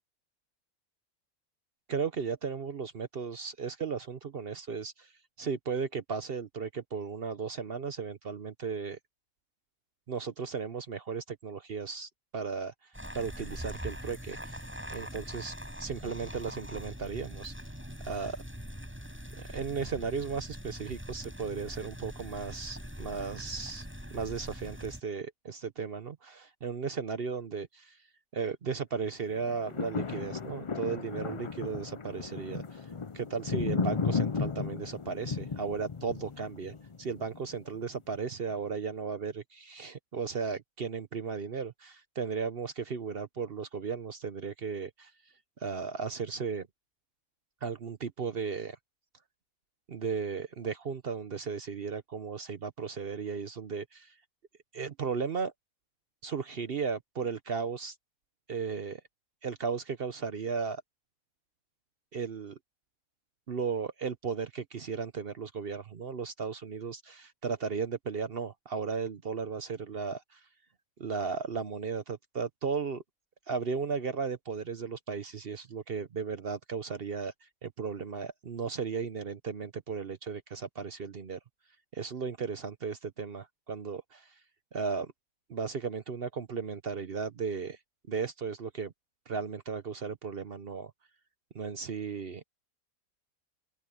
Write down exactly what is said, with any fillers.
Creo que ya tenemos los métodos. Es que el asunto con esto es, sí, puede que pase el trueque por una o dos semanas, eventualmente nosotros tenemos mejores tecnologías para, para utilizar que el trueque. Entonces simplemente las implementaríamos. Ah, en escenarios más específicos se podría ser un poco más, más, más desafiante este, este tema, ¿no? En un escenario donde eh, desaparecería la liquidez, ¿no? Todo el dinero líquido desaparecería. ¿Qué tal si el Banco Central también desaparece? Ahora todo cambia. Si el Banco Central desaparece, ahora ya no va a haber, o sea, quien imprima dinero. Tendríamos que figurar por los gobiernos, tendría que ah, hacerse algún tipo de, de, de junta donde se decidiera cómo se iba a proceder y ahí es donde el problema surgiría por el caos, eh, el caos que causaría el, lo, el poder que quisieran tener los gobiernos, ¿no? Los Estados Unidos tratarían de pelear, no, ahora el dólar va a ser la, la, la moneda, ta, ta, ta, todo, habría una guerra de poderes de los países y eso es lo que de verdad causaría el problema, no sería inherentemente por el hecho de que desapareció el dinero. Eso es lo interesante de este tema, cuando ah, básicamente una complementariedad de, de esto es lo que realmente va a causar el problema, no, no en sí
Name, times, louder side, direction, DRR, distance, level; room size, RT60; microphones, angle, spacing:
voice 1, 1.9-5.1 5.4-9.0 10.1-12.7 13.1-14.6 14.9-15.5 15.8-17.5 18.0-18.4 19.4-23.9 24.1-28.0 28.3-32.9 33.1-45.1 45.6-46.7 47.6-48.8 49.9-54.1 54.7-55.5 56.2-57.9 58.5-59.0 59.4-60.8 62.1-62.6 63.5-70.4 71.0-73.0 73.5-81.4 81.9-84.3 84.7-85.1 85.5-87.8 88.1-88.9 89.3-90.9 91.5-92.4, right 5 dB, 50° right, 0.9 m, -35 dB
sound 1, 12.9-25.0, equal, 5° right, 7.3 m, -43 dB
sound 2, 29.3-37.6 38.1-38.2, left 5 dB, 45° left, 0.4 m, -35 dB
open air
omnidirectional pair, 1.5 m